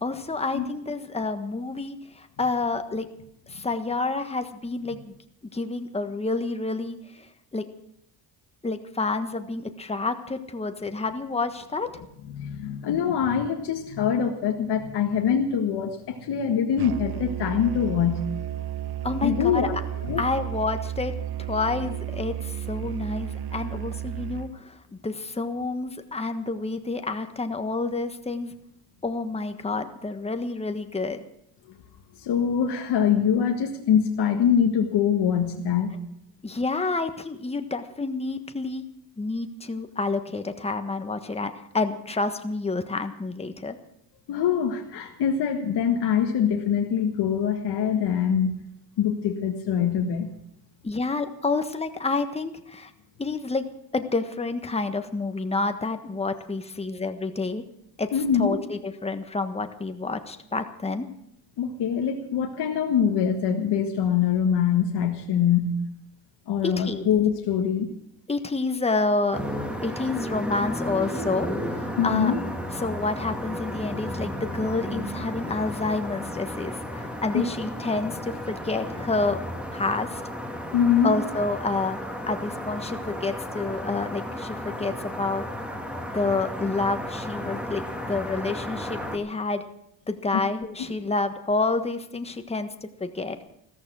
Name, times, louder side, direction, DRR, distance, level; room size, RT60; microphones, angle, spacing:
voice 1, 0.0-3.1 3.5-5.1 5.5-7.3 7.5-7.7 8.6-12.0 19.0-19.7 20.2-21.1 21.5-24.8 25.0-28.5 29.0-31.2 36.4-38.8 39.2-43.8 50.8-52.9 53.2-57.6 58.0-58.1 58.4-61.1 66.6-67.0 68.3-69.4 69.8-72.3 72.8-79.4 79.7-80.2 81.0-82.0 82.2-85.4 86.1-89.6 90.1-92.7 93.0-93.4, left 3 dB, 15° left, 7 dB, 1.4 m, -29 dB
voice 2, 12.3-18.2 19.2-19.8 20.0-20.2 31.7-31.8 32.2-36.0 44.3-48.6 49.0-50.3 58.1-58.7 61.6-65.8 66.5-67.9 72.0-72.4 77.3-77.5 80.7-81.2 87.4-87.5, left 8 dB, 65° left, 2 dB, 1.7 m, -24 dB
Musical instrument, 16.8-24.6, right 11 dB, 55° right, 1.0 m, -33 dB
sound 1, 69.3-89.2, equal, ahead, 2.1 m, -33 dB
14.5 x 14.0 x 6.2 m, 0.74 s
cardioid pair, 95°, 44 cm